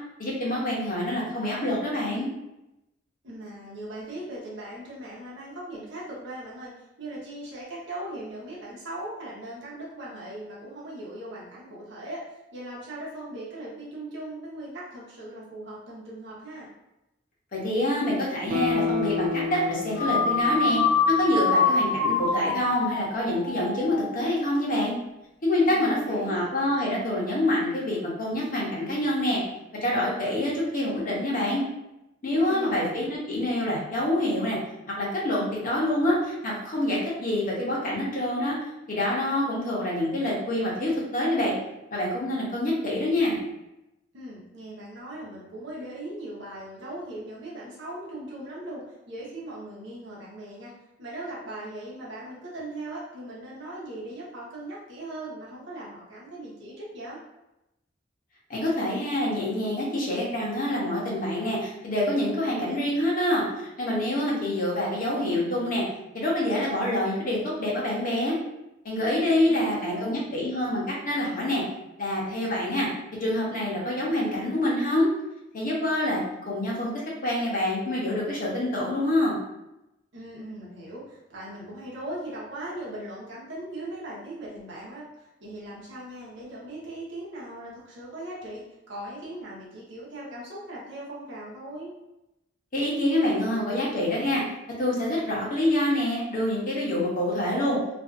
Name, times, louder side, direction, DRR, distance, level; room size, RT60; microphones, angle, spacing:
voice 1, 0.2-2.3 17.5-20.8 21.1-24.9 25.4-29.4 29.8-31.6 32.2-34.6 35.0-38.6 38.9-41.5 41.9-43.4 58.5-65.8 66.1-68.4 68.8-71.6 72.0-75.1 75.5-79.4 92.7-94.4 94.8-97.8, left 1 dB, 45° left, -4 dB, 0.8 m, -26 dB
voice 2, 3.2-16.7 25.6-26.4 32.3-32.9 44.1-50.7 51.0-57.2 69.3-70.3 80.1-91.9, right 1 dB, 65° right, -6 dB, 0.9 m, -39 dB
Guitar, 18.5-21.8 22.1-22.2, left 4 dB, 40° right, 0.4 m, -30 dB
sound 1, 19.9-24.5, left 4 dB, 70° left, 0.4 m, -25 dB
2.5 x 2.4 x 2.5 m, 0.92 s
head